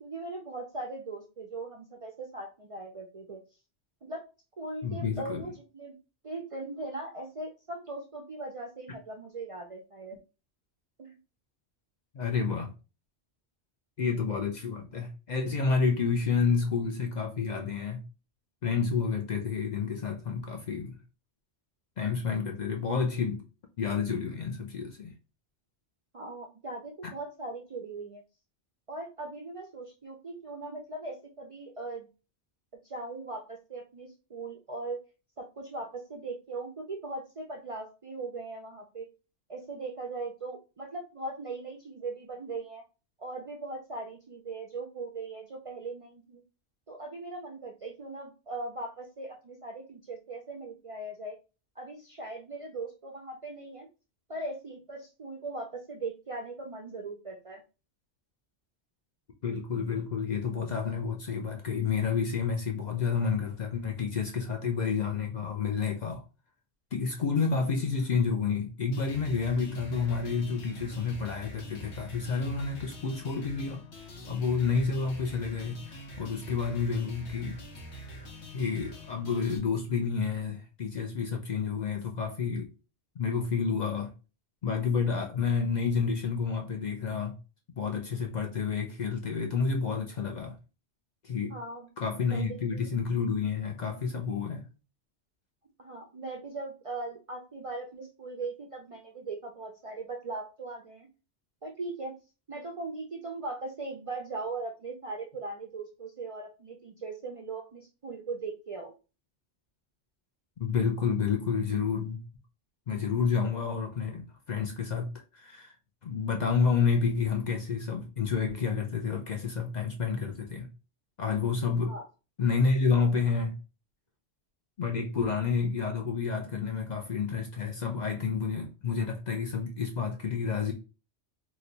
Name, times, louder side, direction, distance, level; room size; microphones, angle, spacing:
voice 1, 0.0-3.4 4.0-4.2 4.6-6.0 6.2-10.2 11.0-11.2 26.1-28.2 28.9-32.1 32.8-35.0 35.4-39.1 39.5-42.8 43.2-46.4 46.9-51.4 51.8-53.9 54.3-57.6 91.5-91.9 92.2-92.9 95.8-101.1 101.6-102.2 102.5-108.9 121.8-122.0, right 3 dB, 50° right, 0.4 m, -39 dB
voice 2, 4.8-5.5 12.1-12.7 14.0-18.0 18.6-21.0 22.0-23.4 23.8-25.1 59.4-66.2 66.9-73.8 74.3-77.6 78.5-82.7 83.2-84.1 84.6-87.3 87.8-90.6 91.2-91.6 92.0-94.6 110.6-112.2 112.9-115.7 116.0-120.7 121.2-122.0 122.4-123.6 124.8-130.7, left 5 dB, 50° left, 0.6 m, -29 dB
sound 1, 68.9-79.6, equal, 80° left, 1.2 m, -45 dB
2.9 x 2.2 x 3.9 m
omnidirectional pair, 1.1 m